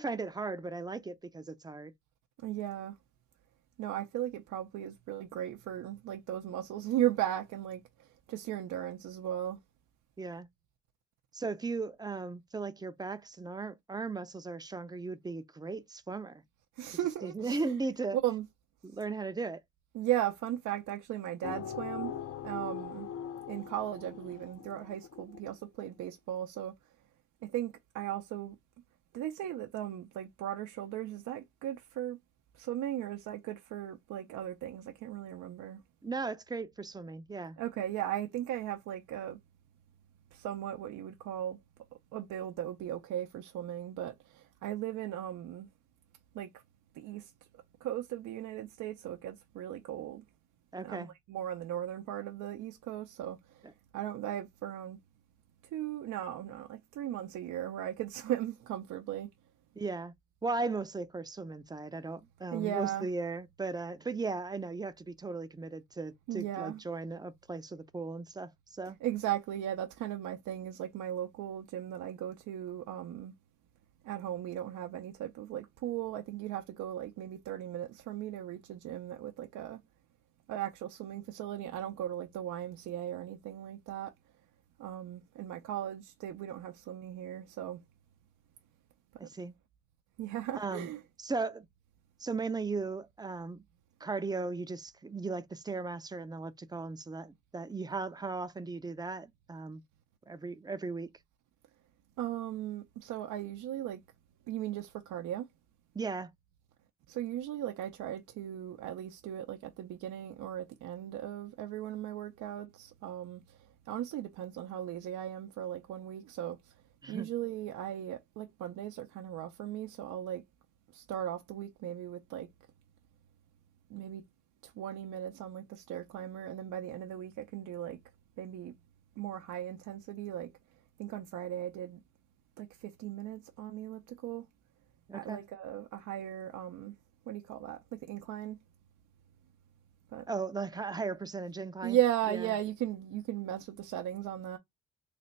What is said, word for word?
find it hard, but I like it because it's hard. Yeah. No, I feel like it probably is really great for, like, those muscles in your back and, like, just your endurance as well. Yeah. So if you um, feel like your backs and arm, arm muscles are stronger, you would be a great swimmer. You just need, need to well, learn how to do it. Yeah, fun fact, actually, my dad swam um, in college, I believe, and throughout high school, but he also played baseball, so I think I also... Did they say that, um, like, broader shoulders, is that good for swimming, or is that good for, like, other things? I can't really remember. No, it's great for swimming, yeah. Okay, yeah, I think I have, like, a somewhat what you would call a build that would be okay for swimming, but I live in, um, like, the east coast of the United States, so it gets really cold. Okay. I'm, like, more on the northern part of the east coast, so okay. I don't, I have around two, no, no, like three months a year where I could swim comfortably. Yeah. Well, I mostly, of course, swim inside. I don't um, yeah. most of the year, but uh, but yeah, I know you have to be totally committed to to yeah. like, join a place with a pool and stuff. So exactly, yeah, that's kind of my thing. Is like my local gym that I go to. Um, at home, we don't have any type of like pool. I think you'd have to go like maybe thirty minutes from me to reach a gym that with like a an actual swimming facility. I don't go to like the Y M C A or anything like that. Um, in my college, they we don't have swimming here, so. But, I see. Yeah. um, so, so mainly you, um, cardio, you just, you like the Stairmaster and the elliptical. And so that, that you, how, how often do you do that? Um, every, every week? Um, so I usually like, you mean just for cardio? Yeah. So usually like I try to at least do it like at the beginning or at the end of every one of my workouts. Um, it honestly depends on how lazy I am for like one week. So usually I, like, Mondays are kind of rough for me, so I'll, like, start off the week maybe with, like, maybe twenty minutes on, like, the stair climber, and then by the end of the week I can do, like, maybe more high intensity, like, I think on Friday I did, like, fifty minutes on the elliptical okay. at, like, a, a higher, um, what do you call that, like, the incline. But, oh, like a higher percentage incline? Yeah, yeah, yeah, you can, you can mess with the settings on that.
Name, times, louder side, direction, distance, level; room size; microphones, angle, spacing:
voice 1, 0.0-1.9 10.2-10.5 11.3-16.4 17.2-18.2 18.8-19.6 36.0-37.6 50.7-51.1 53.6-53.7 59.8-60.1 60.4-69.0 89.2-89.6 90.5-90.9 91.2-91.7 92.2-93.6 94.0-99.8 100.3-101.1 105.9-106.3 117.0-117.3 135.1-135.4 140.3-142.0 142.3-142.5, right 4 dB, 15° right, 0.4 m, -37 dB
voice 2, 2.4-3.0 3.8-9.6 16.8-17.6 18.2-18.4 19.9-22.1 22.4-23.1 23.5-26.7 27.4-28.6 29.1-32.2 32.5-35.8 37.6-39.4 40.3-41.6 42.1-45.7 46.3-46.5 46.9-47.3 47.8-50.2 50.8-53.6 53.9-55.0 55.7-59.3 62.5-63.1 66.3-66.8 69.0-73.3 74.0-79.8 80.5-84.1 84.8-87.8 90.2-91.0 102.2-104.0 104.5-105.5 107.1-113.6 113.9-116.7 117.1-120.4 120.9-122.5 123.9-124.2 124.6-128.0 128.4-128.7 129.2-130.5 131.0-132.0 132.6-134.4 135.1-136.9 137.3-138.6 140.1-140.3 141.8-144.6, right 12 dB, 80° right, 0.6 m, -37 dB
sound 1, 21.4-25.5, left 8 dB, 55° left, 0.5 m, -41 dB
3.3 x 2.1 x 3.9 m
cardioid pair, 90°, 30 cm